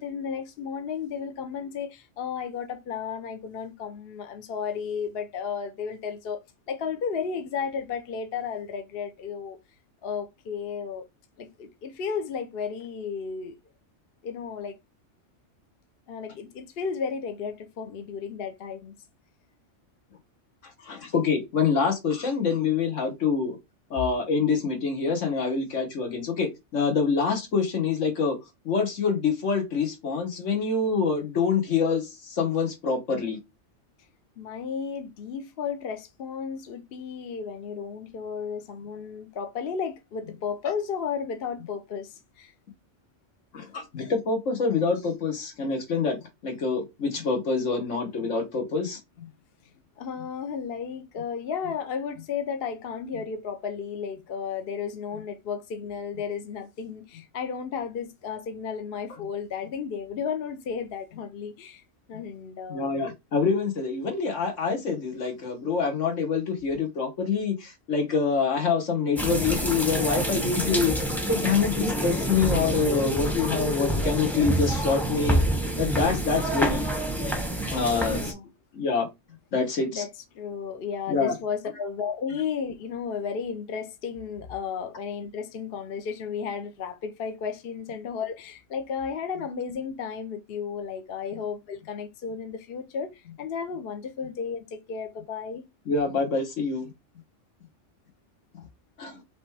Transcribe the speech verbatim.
then the next morning they will come and say, oh, I got a plan, I could not come, I'm sorry. But uh, they will tell, so like I'll be very excited, but later I'll regret you. Okay. Oh, like it, it feels like very, you know, like uh, like it, it feels very regretted for me during that times. Okay, one last question, then we will have to uh, end this meeting here, and I will catch you again. So, okay, the, the last question is like, uh, what's your default response when you uh, don't hear someone's properly? My default response would be when you don't hear someone properly, like with the purpose or without purpose. With a purpose or without purpose? Can you explain that? Like, uh, which purpose or not without purpose? Uh, like, uh, yeah, I would say that I can't hear you properly. Like, uh, there is no network signal, there is nothing. I don't have this uh, signal in my phone. I think everyone would say that only. And uh, Yeah, yeah. Everyone says it. Even me, I, I say this like, uh, bro, I'm not able to hear you properly. Like, uh, I have some network issues or Wi-Fi issue. So can you please text me or uh, what you have? What can you please just short me? But that's that's very uh s- yeah. yeah. That's it. That's true. Yeah, Yeah. this was a very, you know, a very interesting, uh, very interesting conversation. We had rapid fire questions and all. Like, I had an amazing time with you. Like, I hope we'll connect soon in the future. And have a wonderful day and take care. Bye bye. Yeah. Bye bye. See you.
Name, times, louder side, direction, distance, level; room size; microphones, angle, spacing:
voice 1, 0.0-9.6 10.0-11.1 11.4-13.6 14.2-14.8 16.1-18.9 34.4-42.5 50.0-61.8 62.1-63.1 78.1-78.5 79.9-80.1 80.3-95.6, left 6 dB, 55° left, 0.8 m, -33 dB
voice 2, 20.8-23.6 23.9-28.4 28.6-33.4 43.5-49.3 62.7-70.9 71.2-75.4 75.8-76.9 77.7-78.3 78.7-79.1 79.5-80.0 81.1-81.3 95.9-96.9 99.0-99.2, left 5 dB, 75° left, 1.6 m, -26 dB
sound 1, 69.2-78.3, right 1 dB, ahead, 0.7 m, -27 dB
5.1 x 3.1 x 3.3 m
omnidirectional pair, 1.3 m